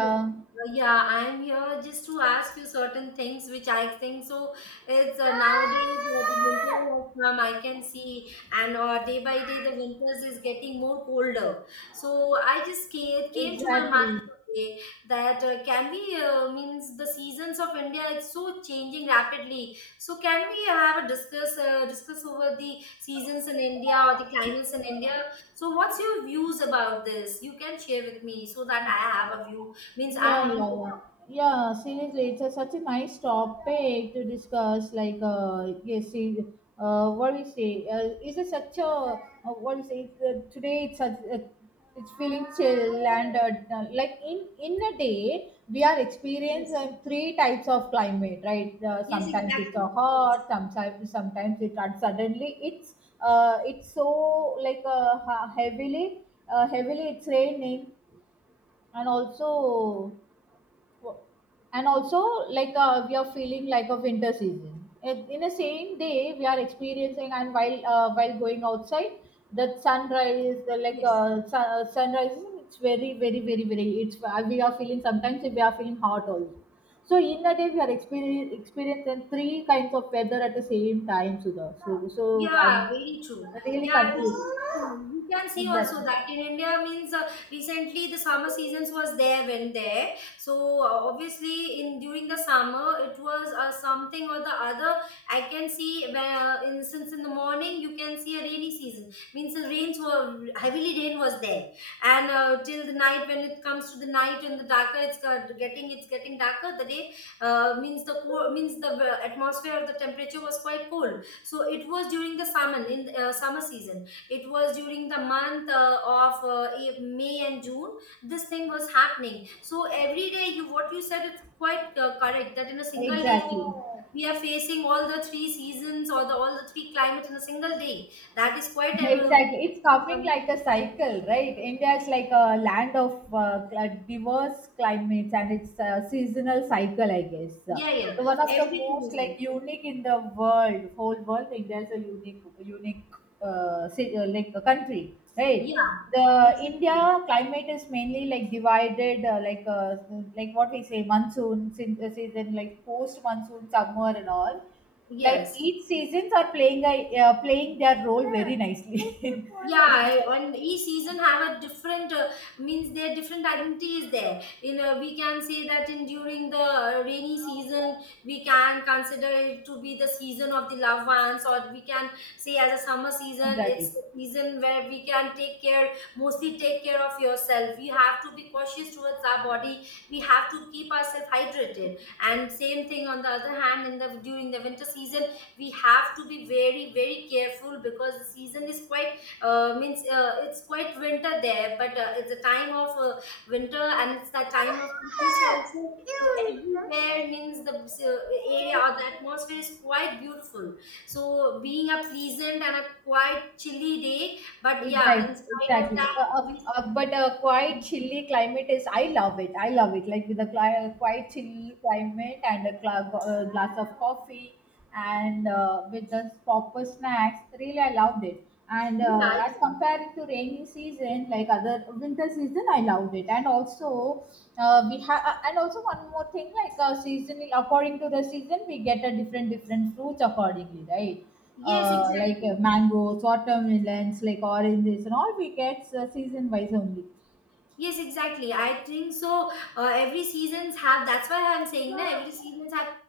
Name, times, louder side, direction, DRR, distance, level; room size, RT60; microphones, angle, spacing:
voice 1, 0.0-0.4 5.3-6.9 9.3-9.7 13.3-14.2 23.9-24.2 24.9-25.0 30.1-31.0 31.3-36.5 36.8-41.4 42.0-45.4 45.7-52.8 53.2-56.1 56.5-57.9 58.9-60.1 61.0-61.2 61.7-69.1 69.5-76.5 77.1-82.8 83.5-85.0 85.6-86.0 123.0-124.0 129.0-137.8 138.2-143.0 143.4-145.1 145.4-145.7 146.1-154.6 155.2-159.9 160.2-160.3 167.4-167.5 173.4-173.9 194.5-195.7 196.1-196.9 198.0-198.8 204.8-205.3 205.7-214.5 214.9-218.4 218.7-224.2 224.6-231.2 231.6-237.0 241.9-242.2, right 2 dB, 5° right, 2 dB, 1.3 m, -26 dB
voice 2, 0.6-14.1 14.5-30.8 46.5-46.7 49.1-49.9 70.9-71.1 82.3-84.3 84.7-121.3 121.6-123.4 124.1-129.4 130.1-130.2 137.7-139.3 145.6-145.9 146.4-146.5 146.9-147.0 155.1-155.4 159.6-173.8 174.1-195.9 196.2-206.1 206.4-206.6 207.7-207.8 219.0-219.4 231.6-232.5 237.8-242.9, left 4 dB, 55° left, 2 dB, 3.8 m, -27 dB
12.0 x 9.0 x 5.5 m, 0.41 s
cardioid pair, 90°, 30 cm